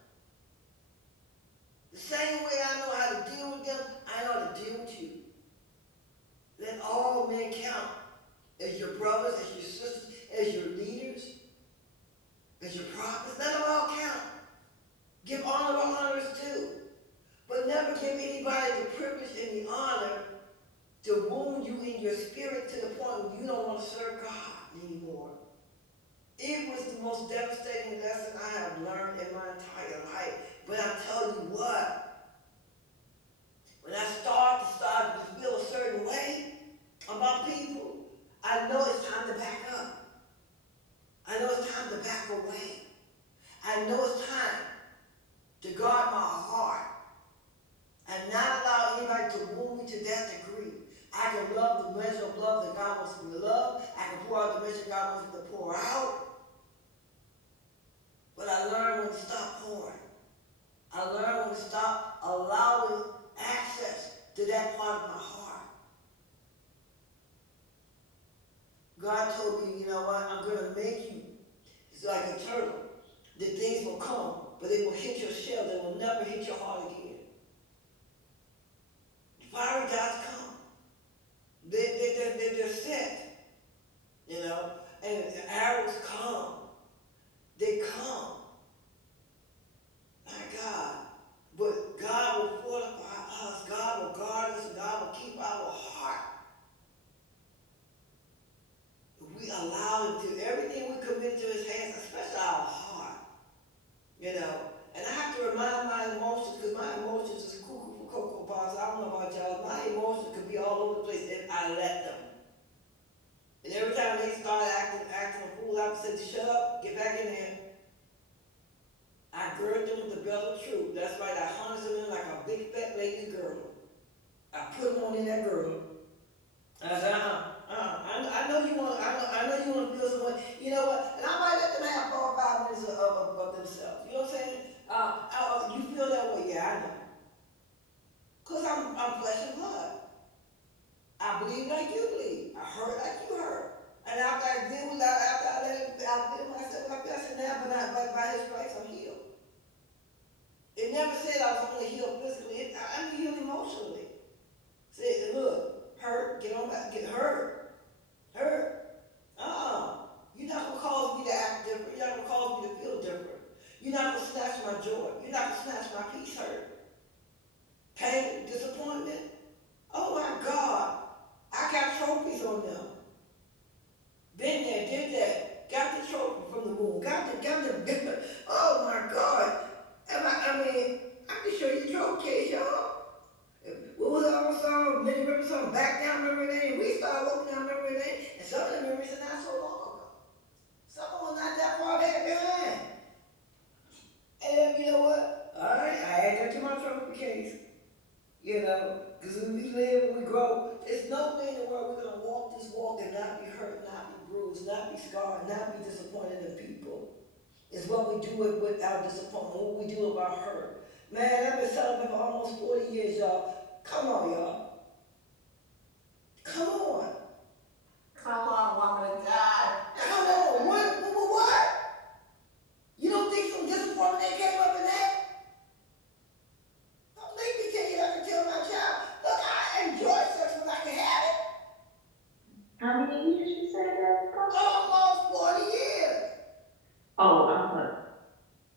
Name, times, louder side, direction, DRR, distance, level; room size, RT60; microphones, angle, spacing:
voice 1, 1.9-5.1 6.6-7.9 8.6-11.3 12.6-14.2 15.2-16.7 17.5-20.2 21.0-25.3 26.4-31.9 33.8-36.4 37.1-37.9 38.4-39.9 41.2-42.8 43.4-44.6 45.6-46.8 48.1-50.7 51.1-56.1 58.4-60.0 60.9-61.9 62.2-63.0 63.4-64.1 64.3-65.6 69.0-71.2 71.9-72.8 73.3-77.1 79.5-80.5 81.6-83.1 84.3-84.7 85.0-86.5 87.6-88.3 90.3-90.9 91.5-96.2 99.2-103.1 104.2-104.6 104.9-112.2 113.6-117.5 119.3-123.7 124.5-125.8 126.8-127.4 127.7-134.6 134.9-137.0 138.5-139.9 141.2-143.6 144.0-149.1 150.8-154.0 154.9-155.7 156.0-157.4 158.3-158.6 159.4-159.9 160.3-166.6 168.0-169.2 169.9-170.9 171.5-172.9 174.3-175.4 175.7-179.6 180.1-180.9 181.3-182.9 183.6-190.1 190.9-192.8 194.4-197.5 198.4-198.9 199.2-207.0 207.7-213.5 213.8-214.6 216.4-217.1 220.0-221.7 223.0-225.2 227.2-231.3 234.5-236.2, equal, 20° left, -9 dB, 1.2 m, -32 dB
voice 2, 218.1-220.9, equal, 75° right, -4 dB, 0.9 m, -29 dB
voice 3, 232.8-234.7 237.2-237.9, right 1 dB, 45° right, -6 dB, 1.2 m, -26 dB
3.8 x 2.6 x 2.2 m, 0.99 s
head